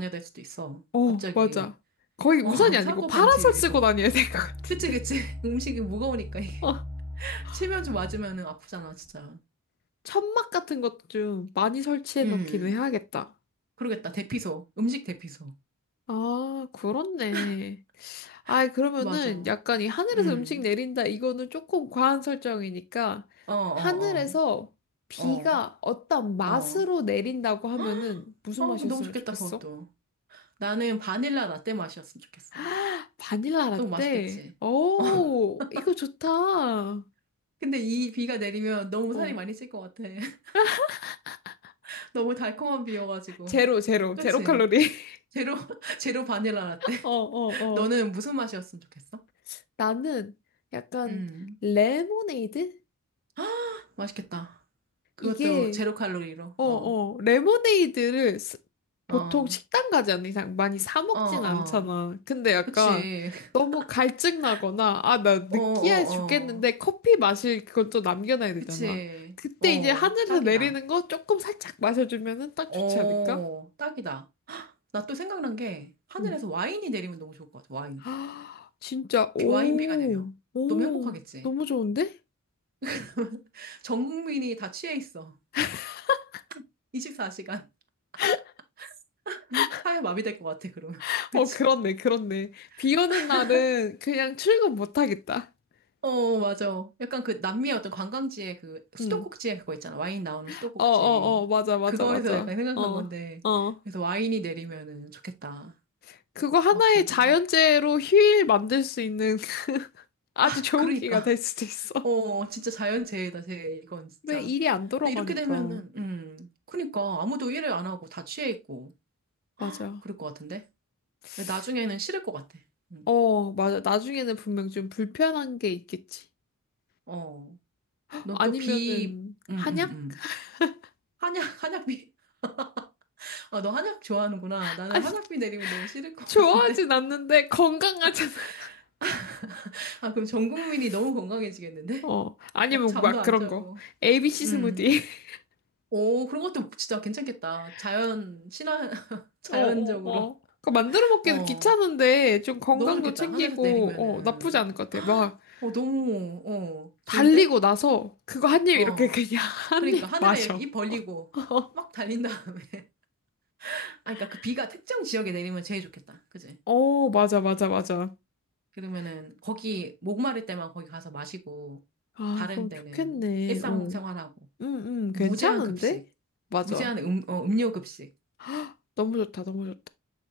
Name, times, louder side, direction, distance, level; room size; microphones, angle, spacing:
voice 1, 0.0-0.8 1.2-1.7 2.4-3.8 4.7-6.6 7.2-9.4 12.2-12.8 13.8-15.5 17.3-17.6 18.5-18.7 19.0-19.5 20.1-20.6 23.5-24.3 25.2-25.6 26.4-26.8 27.8-28.2 28.6-29.9 30.3-32.0 32.5-32.7 33.8-34.1 34.4-34.5 35.0-35.2 35.6-35.8 37.6-40.6 41.8-43.6 44.2-44.6 45.3-47.0 47.5-48.8 49.1-49.2 51.0-51.6 53.4-54.6 55.2-56.9 59.1-59.6 61.1-61.9 62.7-63.5 64.4-64.6 65.5-66.6 68.7-69.4 69.6-70.7 72.7-78.0 79.4-80.2 80.7-81.5 82.8-85.3 86.9-87.6 88.8-88.9 89.3-91.0 91.3-91.6 92.7-92.8 93.1-93.7 96.0-100.7 101.0-101.4 101.9-103.4 103.9-105.7 107.0-107.2 110.4-111.3 112.0-114.5 115.0-118.9 119.6-120.6 121.4-122.4 122.9-123.1 127.1-127.6 128.2-129.1 129.5-130.2 131.2-132.0 132.4-132.9 133.2-136.4 136.7-136.8 138.3-142.1 142.9-143.8 144.4-144.8 145.9-150.3 150.9-151.7 152.7-154.6 154.9-155.3 155.6-157.4 158.7-159.2 159.8-161.3 161.8-162.8 163.6-166.6 168.8-171.8 172.4-173.2 173.5-174.3 175.1-176.0 176.6-178.1, right 2 dB, 40° right, 0.9 m, -31 dB
voice 2, 0.9-1.7 2.2-4.5 6.6-6.8 7.5-7.6 10.1-13.3 16.1-23.2 23.8-24.7 25.1-29.1 32.5-37.0 39.1-39.3 40.5-41.5 43.5-45.2 47.0-47.9 49.5-50.3 50.7-51.2 51.6-52.8 55.2-55.8 56.6-58.6 59.1-63.1 63.5-69.0 69.4-72.7 73.0-73.4 76.2-76.4 78.0-81.1 81.4-82.2 85.5-86.4 88.2-88.5 89.5-89.8 91.0-95.5 99.0-99.2 100.5-102.5 102.8-103.1 103.4-103.8 106.1-109.9 110.4-112.0 114.2-115.8 119.6-120.0 121.2-121.5 123.1-126.2 128.1-129.3 129.6-129.9 130.2-130.8 134.6-135.1 135.6-135.9 136.3-138.7 140.6-140.7 142.0-142.3 142.5-145.4 147.8-147.9 149.5-150.3 150.7-155.6 157.1-160.6 161.3-161.7 164.1-164.3 166.7-168.1 172.2-174.0 174.6-176.0 176.5-176.9 178.4-179.9, left 6 dB, 45° left, 0.3 m, -25 dB
sound 1, 3.3-8.4 9.0-9.1, left 1 dB, ahead, 1.6 m, -38 dB
8.2 x 4.0 x 2.9 m
head